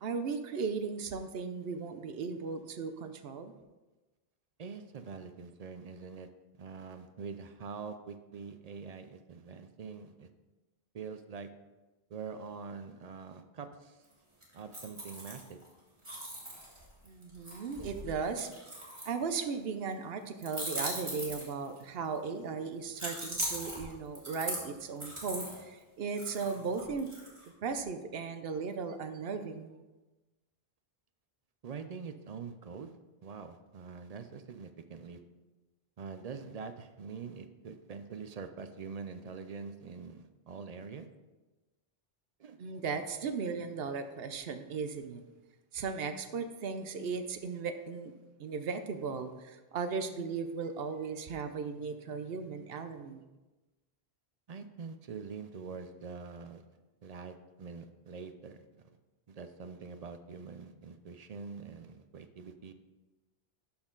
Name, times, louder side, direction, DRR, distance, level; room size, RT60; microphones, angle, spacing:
voice 1, 0.0-3.5 17.0-18.7 19.0-27.1 27.6-29.7 42.6-45.2 45.7-48.1 48.4-53.2, right 5 dB, 75° right, 9 dB, 0.9 m, -37 dB
voice 2, 4.6-6.3 6.6-10.3 10.9-11.5 12.1-14.0 14.5-15.6 31.6-33.0 33.2-35.2 36.0-41.1 42.4-42.6 54.5-56.6 57.0-58.6 59.3-62.7, right 5 dB, 50° right, 9 dB, 0.5 m, -44 dB
sound 1, 14.4-15.7 16.0-19.5 20.4-21.8 23.0-25.6 26.2-27.5, right 1 dB, 30° right, 1.9 m, -40 dB
11.5 x 4.3 x 3.8 m, 1.1 s
omnidirectional pair, 1.0 m